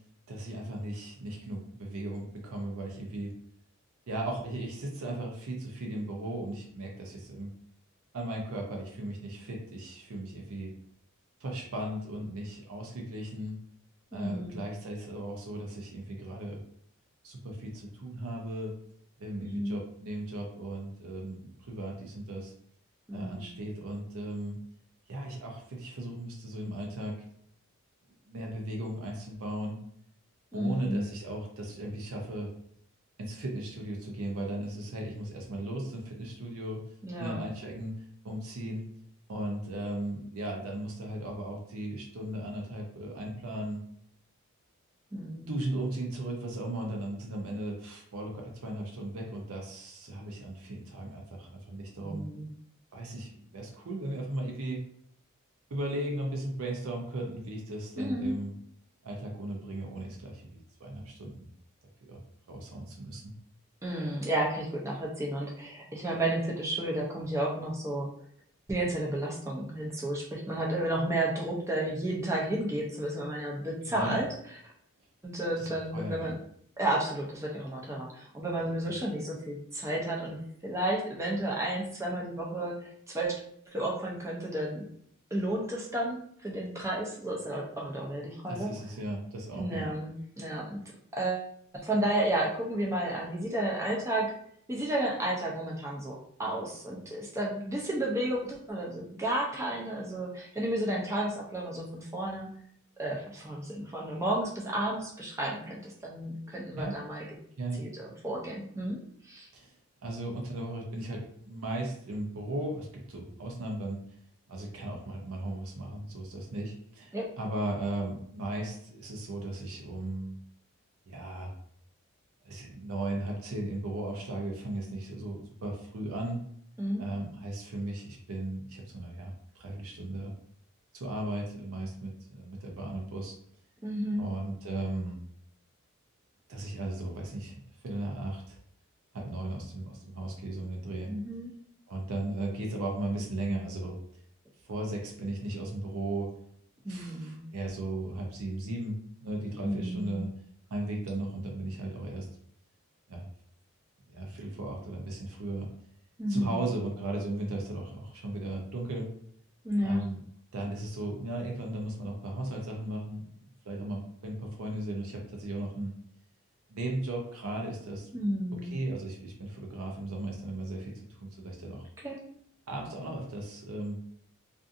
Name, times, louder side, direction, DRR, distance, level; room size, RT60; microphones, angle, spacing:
voice 1, 0.3-3.3 4.1-7.5 8.1-10.7 11.4-13.6 14.1-16.6 17.2-18.7 19.2-22.5 23.1-24.6 25.1-27.3 28.3-29.8 30.5-32.5 33.2-36.8 37.2-37.9 38.2-38.8 39.3-43.8 45.5-52.3 52.9-54.8 55.7-58.6 59.0-61.5 62.0-62.2 62.5-63.3 73.9-74.2 75.6-76.3 78.8-79.0 88.2-89.9 106.8-107.0 107.6-107.8 109.5-109.7 110.0-114.0 114.5-120.4 121.1-121.5 122.4-126.4 127.0-130.3 130.9-133.3 134.1-135.2 136.5-137.5 137.8-138.6 139.1-141.1 141.9-144.0 144.6-146.3 146.9-149.0 149.2-150.3 150.7-152.3 153.1-153.3 154.1-155.7 156.3-159.1 159.8-160.2 160.5-163.3 163.6-165.9 166.7-168.1 168.6-171.8 172.7-174.0, right 1 dB, 80° right, 0 dB, 0.5 m, -36 dB
voice 2, 14.1-14.6 19.4-19.8 23.1-23.5 30.5-31.1 37.0-37.4 45.1-45.5 52.0-52.5 58.0-58.4 63.8-68.1 68.7-74.3 75.2-76.4 76.8-83.4 83.7-84.9 85.3-88.7 89.6-90.8 91.1-91.5 91.7-94.3 94.7-102.5 103.0-107.2 107.8-109.5 117.1-117.3 126.8-127.0 133.8-134.3 141.1-141.5 146.8-147.4 149.6-150.3 156.2-156.6 159.6-160.0 168.1-168.7 172.0-172.2, right 1 dB, 15° right, -2 dB, 0.5 m, -32 dB
2.5 x 2.5 x 2.5 m, 0.67 s
head